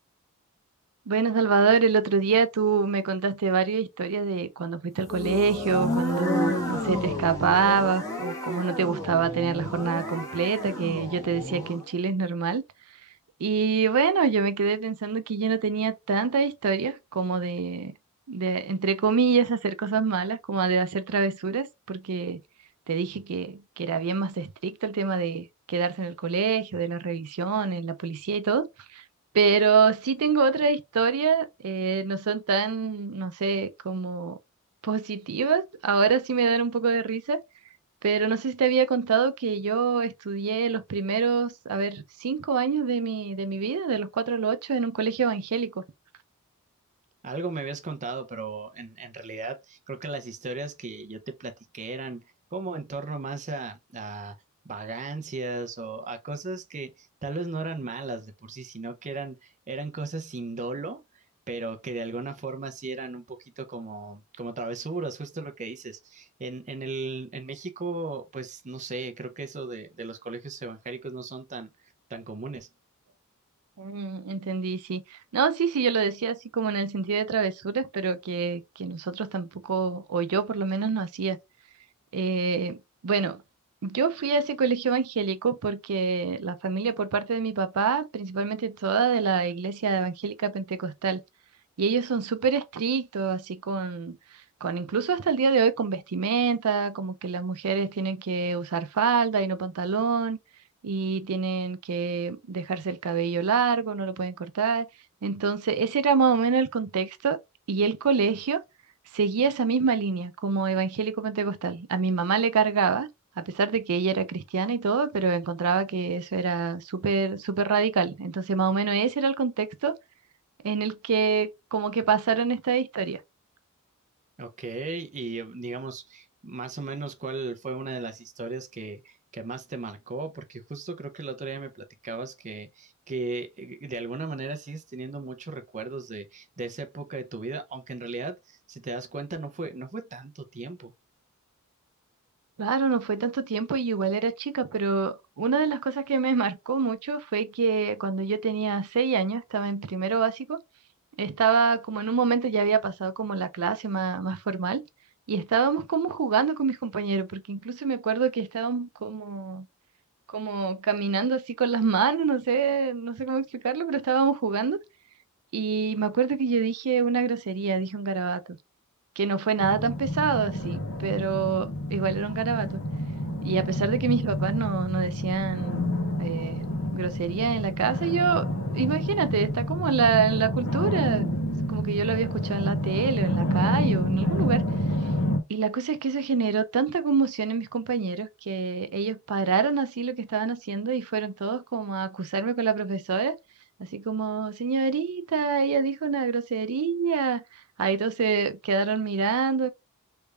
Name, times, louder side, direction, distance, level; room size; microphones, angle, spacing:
voice 1, 1.1-12.6 13.4-17.9 18.3-22.4 22.9-29.0 29.3-34.4 34.8-37.4 38.0-45.8 73.8-81.4 82.1-82.8 83.0-83.4 83.8-91.2 91.8-94.2 94.6-100.4 100.8-104.9 105.2-107.4 107.7-108.6 109.1-113.1 113.4-120.0 120.6-123.2 142.6-150.6 151.2-154.8 155.3-159.7 160.3-164.8 165.5-168.6 169.2-172.8 173.4-175.9 176.2-176.7 176.9-178.5 178.7-181.3 181.7-184.6 185.5-193.4 193.9-197.4 197.8-199.7, right 5 dB, 85° right, 0.5 m, -26 dB
sound 1, 5.0-11.8, left 1 dB, 15° left, 1.0 m, -31 dB
voice 2, 47.2-52.2 52.5-54.4 54.6-71.7 72.1-72.7 124.4-140.9, right 3 dB, 35° right, 0.5 m, -36 dB
sound 2, 169.6-185.4, left 1 dB, 65° left, 1.1 m, -29 dB
3.3 x 3.2 x 2.3 m
head